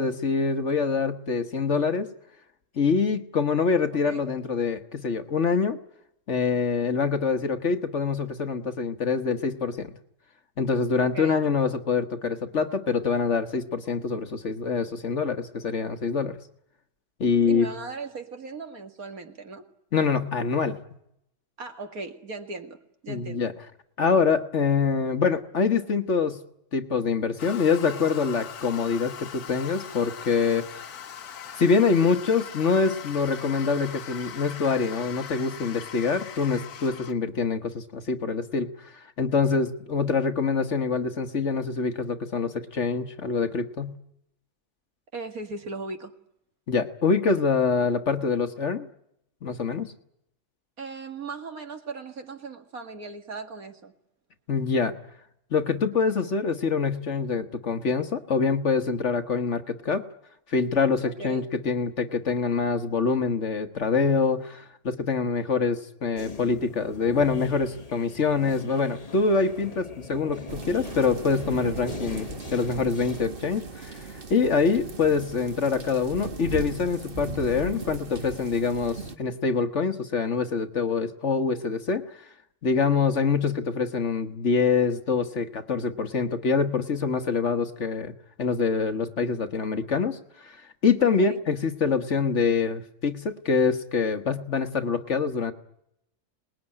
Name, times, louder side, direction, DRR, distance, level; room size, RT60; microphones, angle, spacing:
voice 1, 0.0-2.1 2.8-5.8 6.3-9.9 10.6-16.4 17.2-17.7 19.9-20.8 23.1-23.5 24.0-26.4 26.7-30.8 31.6-44.0 46.7-48.9 49.4-49.9 54.5-54.9 55.5-60.0 60.5-82.0 82.6-88.1 88.4-90.6 90.8-95.5, left 5 dB, 50° left, 9 dB, 1.5 m, -25 dB
voice 2, 11.0-11.4 17.4-19.7 21.6-22.8 23.0-23.5 45.1-46.1 50.8-53.9 61.2-61.5 91.0-91.4, right 3 dB, 65° right, 6 dB, 2.6 m, -37 dB
Toilet flush, 27.4-37.1, left 8 dB, 75° left, 1.7 m, -40 dB
sound 1, 66.2-73.3, left 4 dB, 25° left, 1.1 m, -42 dB
sound 2, 70.5-79.2, right 3 dB, 35° right, 1.6 m, -37 dB
26.5 x 20.0 x 9.8 m, 0.80 s
omnidirectional pair, 1.7 m